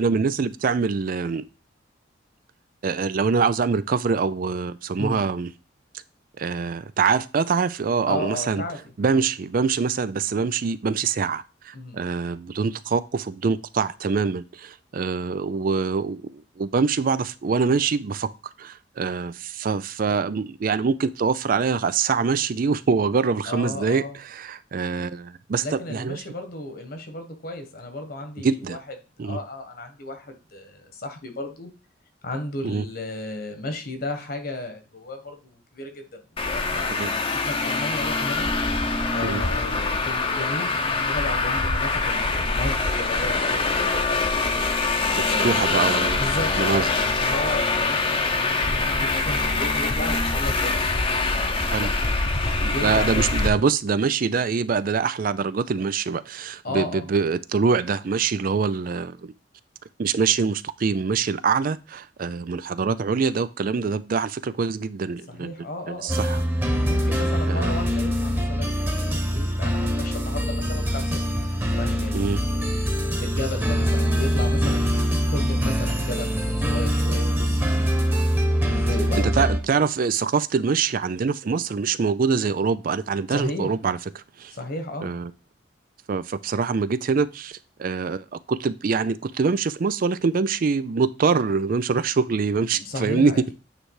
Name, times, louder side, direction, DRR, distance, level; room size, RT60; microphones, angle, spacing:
voice 1, 0.0-1.5 2.8-5.5 6.4-8.6 9.0-26.2 28.4-28.8 29.2-29.4 32.6-32.8 36.9-37.1 39.2-39.4 45.2-46.2 46.6-46.8 51.7-51.9 52.8-59.3 60.0-65.5 65.9-66.4 67.5-67.7 72.1-72.4 79.2-84.5 85.0-85.3 86.1-93.3, right 5 dB, 45° right, 15 dB, 0.4 m, -24 dB
voice 2, 8.1-8.8 11.7-12.0 23.4-24.1 25.6-28.8 29.2-31.7 32.2-37.0 37.3-38.5 39.1-44.6 45.3-51.9 52.5-53.5 56.6-57.1 65.3-66.3 66.8-71.4 71.7-72.2 73.1-75.0 75.3-77.9 78.7-79.5 83.3-83.7 84.5-85.1 92.7-93.5, left 1 dB, 50° left, 6 dB, 1.5 m, -34 dB
Traffic noise roadway noise, 36.4-53.5, left 3 dB, 30° left, 0.9 m, -24 dB
sound 1, 66.1-79.6, equal, 10° right, 1.2 m, -23 dB
8.8 x 3.3 x 4.8 m, 0.33 s
head